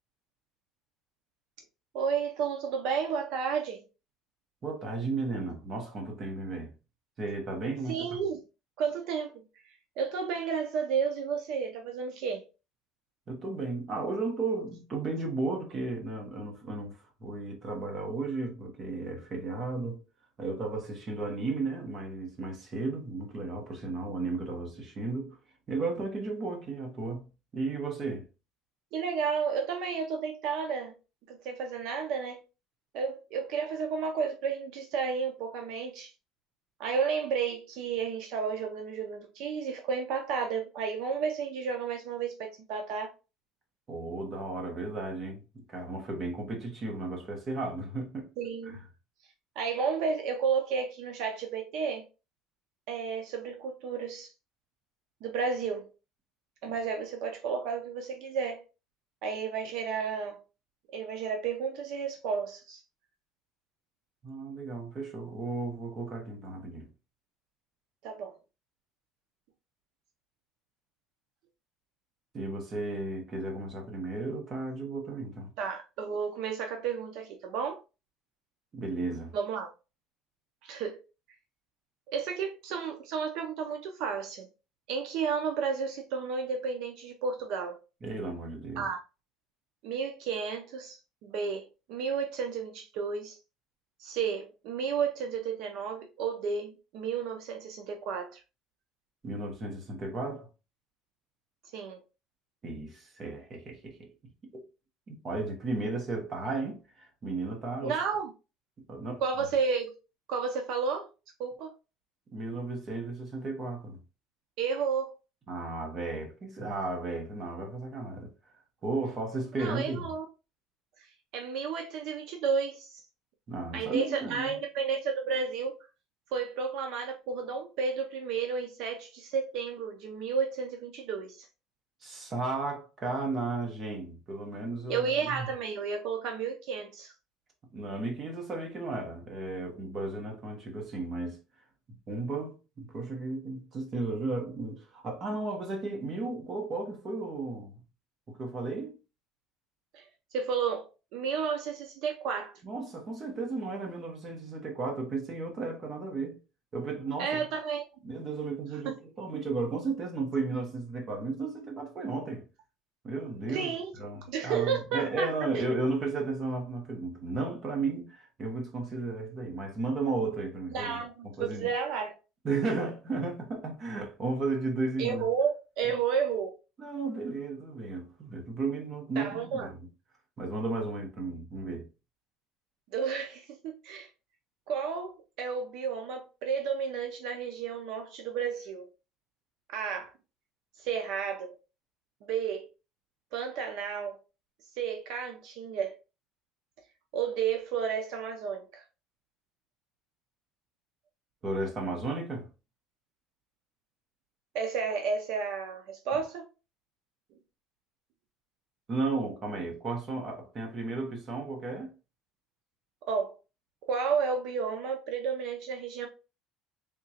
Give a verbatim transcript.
Oi, Ítalo, tudo bem? Boa tarde. Boa tarde, Milena. Nossa, quanto tempo, hein, velho? Você tá bem? Como é que você tá? Sim, quanto tempo? Eu tô bem, graças a Deus. E você? Tá fazendo o quê? Eu tô bem. Ah, hoje eu não tô, tô bem de boa, porque né, eu não, eu não fui trabalhar hoje, porque é feriado. Aí eu tava assistindo anime, né, mais, mais cedo. Muito legal, por sinal, o anime que eu tava assistindo. E agora eu tô aqui de boa, aqui, à toa. E você? Que legal. Eu também, eu tô deitada, sem fazer nada, né? Eu, eu queria fazer alguma coisa pra gente distrair um pouco a mente. Aí eu lembrei que a gente tava jogando o jogo do quinze e ficou empatada. Aí vamos ver se a gente joga mais uma vez pra desempatar. Pô, da hora, verdade, hein? Caramba, foi bem competitivo, o negócio foi acirrado. Sim. Aí vamos ver, eu coloquei aqui no chat G P T é, sobre culturas do Brasil. Mas aí você pode colocar o que você quiser. Aí ele vai gerar, ele vai gerar perguntas e respostas. Ah, legal, fechou. Vou, vou colocar aqui então, rapidinho. Tá bom. Se você quiser começar primeiro, tá de boa pra mim, então. Tá, eu vou começar com a pergunta aqui, tá bom? Beleza. Vamos lá. Essa aqui são, são umas perguntas muito fáceis. Em que ano o Brasil se tornou independente de Portugal? Pelo amor de Deus. A. mil e quinhentos. B. mil oitocentos e vinte e dois. C. mil oitocentos e oitenta e nove. Ou D. mil novecentos e sessenta e quatro. mil novecentos e sessenta e quatro? Sim. Isso. é. Olha, de primeira acertar, hein? O menino tá. Não! Não. Qual você, qual você falou? Desculpa. mil novecentos e sessenta e quatro. Errou. Ah, velho. Ah, velho. Não, vai pra sacanagem. Pô, falsa Não, esperança. errou. É mil oitocentos e vinte e dois. Não, não A sabia. indência- a independência do Brasil foi proclamada por Dom Pedro I em sete de setembro de mil oitocentos e vinte e dois. Sacanagem. Pelo menos eu. Eu ia errar também, eu ia colocar mil e quinhentos. Não, mil e quinhentos eu sabia que não era. É, o Brasil não é tão antigo assim, mas Pumba, poxa, que tristeza, juro. Ah, ah, não, mas é que mil, qual, qual que foi o, o que eu falei? Você falou mil novecentos e sessenta e quatro. Nossa, com certeza não era mil novecentos e sessenta e quatro, eu pensei em outra época, nada a ver. Eu, pe- nossa, É, eu também. meu Deus, eu me confundi totalmente agora. Com certeza não foi em mil novecentos e sessenta e quatro. mil novecentos e sessenta e quatro foi ontem. Meu Deus Sim. do céu. Caramba. É, é, não, eu, eu não prestei atenção na, na pergunta. Não, pra mim, eu vou desconsiderar isso daí. Mas manda uma outra aí pra mim. Não, Vamos fazer. considera lá. Vamos fazer de dois em dois. Errou, errou, errou. Não, beleza, tudo bem. Tudo bem. Pra mim não, não Tá, tem vamos lá. problema. Mas manda mais uma aí pra mim. Vamos ver. Qual é o bioma predominante na região norte do Brasil? A. Cerrado. B. Pantanal. C. Caatinga. Ou D. Floresta Amazônica. Floresta Amazônica? Essa é, essa é a resposta? Não, calma aí. Qual a sua, a- tem a primeira opção, qual que é? Ó, qual é o bioma predominante na região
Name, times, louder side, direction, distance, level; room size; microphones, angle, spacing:
voice 1, 1.9-3.8 7.9-8.4 8.8-9.3 10.0-12.4 28.9-30.9 31.3-32.4 32.9-36.1 36.8-43.1 48.4-48.8 49.6-52.0 52.9-54.3 55.2-55.9 56.6-58.6 59.2-60.4 60.9-62.8 68.0-68.3 75.6-77.8 79.3-79.7 80.6-81.0 82.1-84.5 84.9-87.8 88.8-89.0 89.8-93.4 94.0-98.4 101.7-102.0 107.8-108.3 109.2-109.9 110.3-111.1 111.4-111.7 114.6-115.1 119.6-120.2 121.3-123.0 123.7-125.7 126.3-131.4 134.9-137.1 149.9-150.0 150.3-150.8 151.1-152.5 157.2-157.8 163.5-163.9 164.3-165.3 165.5-165.6 170.7-171.1 171.4-172.1 175.0-176.5 179.2-179.7 182.9-184.1 184.7-188.9 189.7-190.1 190.8-191.5 192.2-192.7 193.3-194.2 194.8-195.9 197.1-198.8 204.5-206.4 213.1-213.3 213.9-216.1, right 6 dB, 60° right, 0.5 m, -32 dB
voice 2, 4.6-6.7 7.2-8.2 13.3-20.0 20.4-25.4 25.7-27.3 27.5-28.3 43.9-48.3 48.6-48.8 64.2-66.9 72.3-75.5 78.7-79.3 88.0-88.9 99.2-100.5 102.6-104.1 105.1-108.0 108.9-109.2 112.3-114.0 115.5-118.3 118.8-120.1 123.5-124.5 132.0-135.5 137.7-141.4 142.1-147.8 148.3-149.0 152.6-156.4 156.7-157.5 158.0-162.4 163.0-171.7 172.4-175.3 176.8-179.9 180.4-181.9 201.4-202.5 206.1-206.2 208.9-211.9, right 3 dB, 25° right, 0.9 m, -34 dB
3.6 x 2.9 x 2.8 m
cardioid pair, 180°, 0 cm